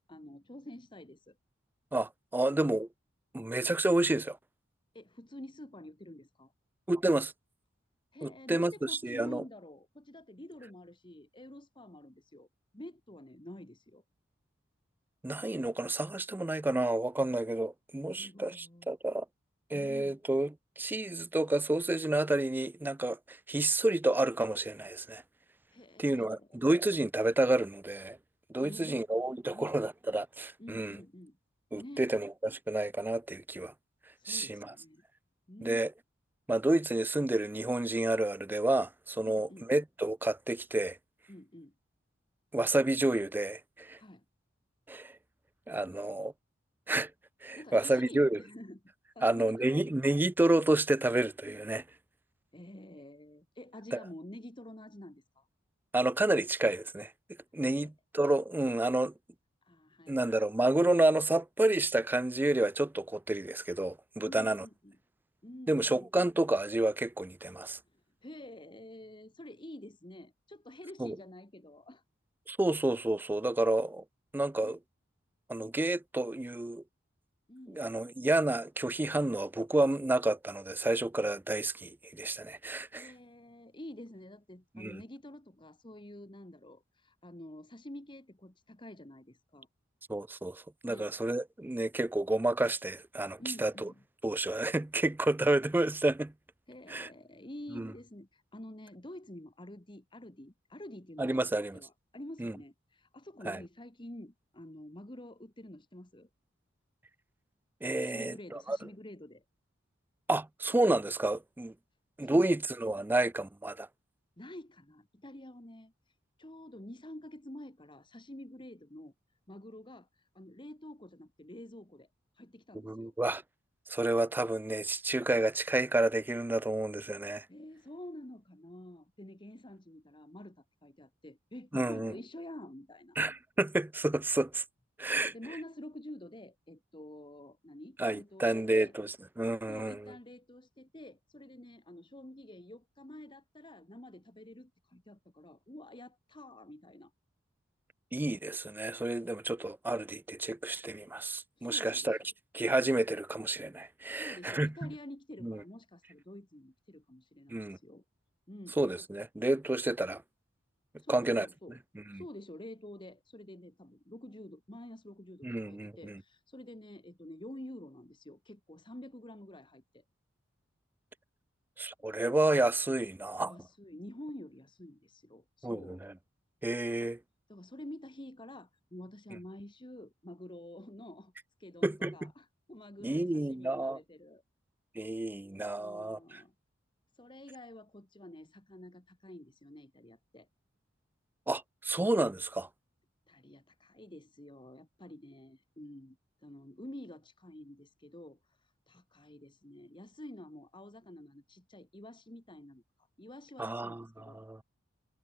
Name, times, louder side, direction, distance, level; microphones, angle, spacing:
voice 1, 0.0-1.4 4.9-6.5 8.1-12.5 12.7-14.0 18.1-18.9 19.7-20.2 25.7-26.5 28.6-29.2 29.5-29.8 30.6-31.4 31.8-32.1 34.2-35.0 35.5-35.8 39.2-39.7 41.3-41.7 44.0-44.2 45.9-46.0 47.6-48.8 49.2-49.8 52.5-55.5 57.8-57.9 59.6-60.3 64.2-65.0 65.4-66.1 67.9-72.0 74.6-74.8 77.5-77.9 82.9-89.7 90.9-91.2 93.2-94.0 96.7-101.4 101.7-106.3 108.0-109.4 112.2-112.6 114.4-119.1 119.5-122.1 122.3-123.1 127.5-133.2 135.1-138.9 139.7-147.1 151.6-152.2 154.1-158.0 158.5-158.8 161.0-161.8 162.1-170.0 173.4-176.0 176.9-177.1 177.5-181.3 181.6-184.4 185.8-186.5 187.2-190.5 193.3-202.8 203.2-204.4, left 1 dB, 25° left, 1.7 m, -49 dB
voice 2, 1.9-2.9 3.3-4.4 6.9-7.3 8.2-9.4 15.2-19.3 19.7-25.2 26.0-28.2 28.5-31.0 31.7-33.7 34.3-34.7 35.6-35.9 36.5-41.0 42.5-44.0 44.9-45.1 45.7-46.3 46.9-47.1 47.4-48.4 49.2-51.8 53.9-54.0 55.9-57.1 57.5-59.1 60.1-64.7 65.7-67.8 71.0-71.2 72.5-74.0 74.3-74.8 75.5-76.8 77.7-83.1 84.8-85.0 90.1-93.9 94.2-96.3 96.9-97.1 97.7-97.9 101.2-101.8 102.4-102.5 103.5-103.6 107.8-108.8 110.3-111.7 112.2-113.9 122.8-123.4 123.9-127.5 131.7-132.1 133.2-134.6 135.0-135.3 138.0-140.1 148.1-152.2 152.5-154.9 155.4-155.6 157.5-157.8 158.8-160.2 161.1-161.5 162.1-162.2 165.4-166.2 171.8-173.5 175.6-176.0 176.6-177.2 181.8-182.3 183.0-184.0 185.0-186.4 191.5-192.7 203.6-204.6, right 2 dB, 10° right, 0.3 m, -30 dB
head